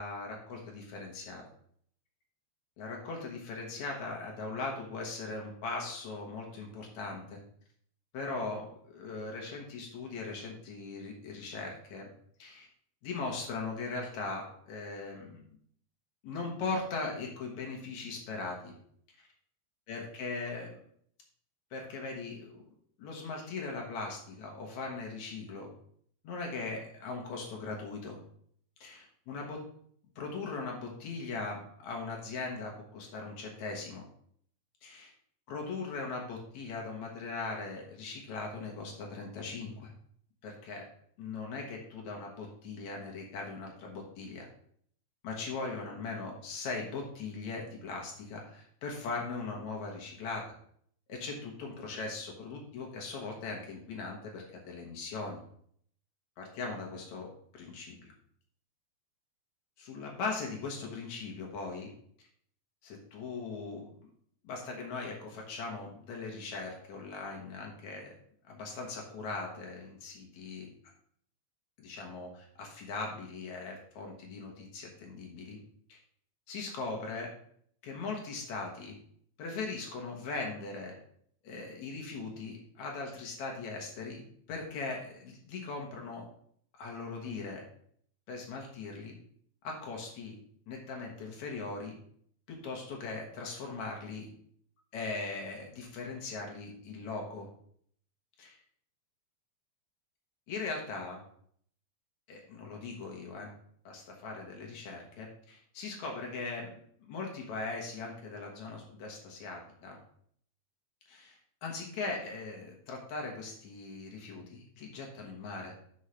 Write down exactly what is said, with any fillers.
La raccolta differenziata. La raccolta differenziata, da un lato può essere un passo molto importante, però, uhm, recenti studi e recenti ri ricerche dimostrano che in realtà, ehm, non porta, ecco, i benefici sperati, perché perché vedi, uhm, lo smaltire la plastica o farne riciclo non è che ha un costo gratuito. Una bo Produrre una bottiglia a un'azienda può costare un centesimo. Produrre una bottiglia da un materiale riciclato ne costa trentacinque, perché non è che tu da una bottiglia ne ricavi un'altra bottiglia, ma ci vogliono almeno sei bottiglie di plastica per farne una nuova riciclata e c'è tutto un processo produttivo che a sua volta è anche inquinante perché ha delle emissioni. Partiamo da questo principio. Sulla base di questo principio poi, se tu basta che noi, ecco, facciamo delle ricerche online anche abbastanza accurate in siti, a diciamo affidabili e fonti di notizie attendibili, si scopre che molti stati preferiscono vendere, ehm, i rifiuti ad altri stati esteri perché li comprano, a loro dire, per smaltirli a costi nettamente inferiori, piuttosto che trasformarli e differenziarli in loco. In realtà, e non lo dico io, eh, basta fare delle ricerche, si scopre che molti paesi, anche della zona sud-est asiatica, anziché, ehm, trattare questi rifiuti, li gettano in mare.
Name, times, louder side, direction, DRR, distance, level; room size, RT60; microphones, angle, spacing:
voice 1, 0.0-1.4 2.8-7.4 8.1-12.1 12.4-12.7 13.0-15.4 16.2-18.7 19.9-20.7 21.7-22.7 23.0-25.7 26.2-28.2 28.8-29.6 30.2-34.0 34.8-35.1 35.5-39.9 40.4-40.9 41.2-44.5 45.2-50.4 51.1-55.4 56.4-57.3 57.5-58.1 59.8-61.9 62.8-64.1 64.4-68.2 68.5-70.7 71.8-75.6 75.9-76.0 76.5-77.3 77.8-78.9 79.4-80.9 81.4-84.2 84.5-86.3 86.8-87.6 88.3-89.1 89.6-90.4 90.7-91.9 92.5-94.3 94.9-97.5 98.4-98.5 100.5-101.2 102.3-103.5 103.8-110.0 111.1-115.7, left 3 dB, 75° left, 0 dB, 2.6 m, -39 dB
6.4 x 4.6 x 5.6 m, 0.63 s
omnidirectional pair, 3.3 m